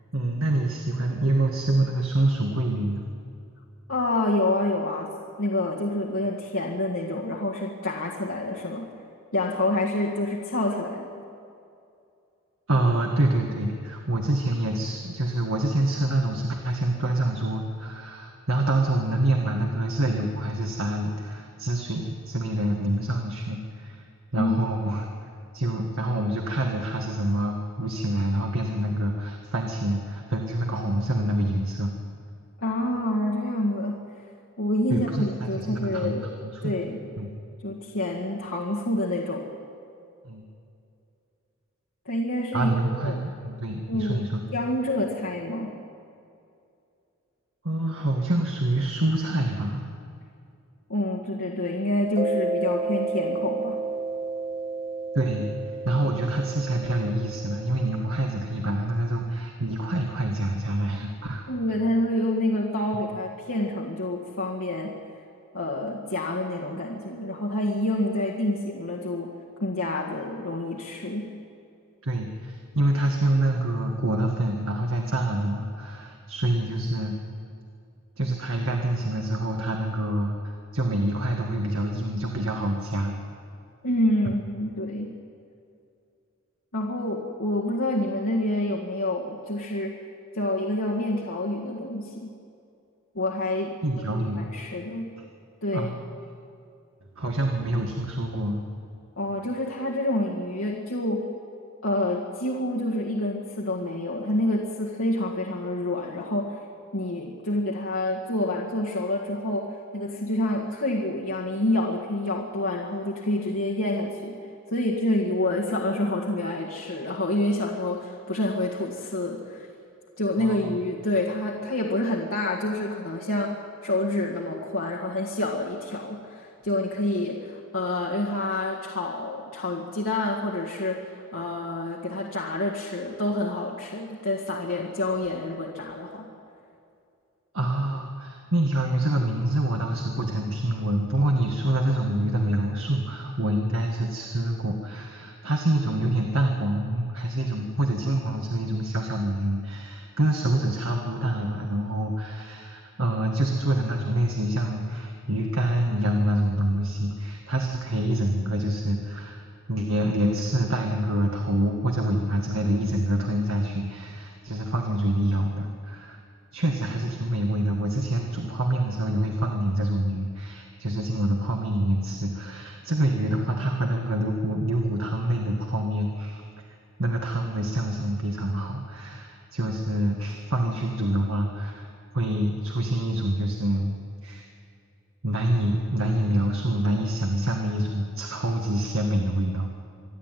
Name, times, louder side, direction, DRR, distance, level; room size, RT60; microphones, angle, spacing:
voice 1, 0.1-3.1 12.7-24.0 24.3-25.1 25.5-31.9 34.9-36.2 36.4-36.7 37.2-37.3 40.2-40.4 42.5-44.4 47.6-49.8 55.2-55.5 55.8-61.5 72.0-77.2 78.2-83.1 93.8-94.5 95.7-96.0 97.2-98.7 120.4-120.7 137.5-166.2 166.5-176.5 177.0-181.9 182.1-183.9 184.2-184.5 185.2-189.7, right 1 dB, 85° right, 1 dB, 1.8 m, -26 dB
voice 2, 3.9-5.1 5.4-8.9 9.3-11.1 24.4-24.6 32.6-34.0 34.6-36.3 36.6-37.0 37.6-39.5 42.1-42.7 43.0-43.2 43.9-45.7 50.9-53.8 61.5-64.9 65.5-69.3 69.6-71.3 83.8-85.1 86.7-89.9 90.3-92.3 93.1-93.7 94.4-95.1 95.6-95.9 99.2-101.3 101.8-106.5 106.9-114.4 114.7-119.7 120.2-123.5 123.8-131.0 131.3-136.3, left 1 dB, 75° left, -3 dB, 1.9 m, -27 dB
Mallet percussion, 52.2-58.5, right 3 dB, 30° right, 0.7 m, -31 dB
26.5 x 11.5 x 9.2 m, 2.5 s
head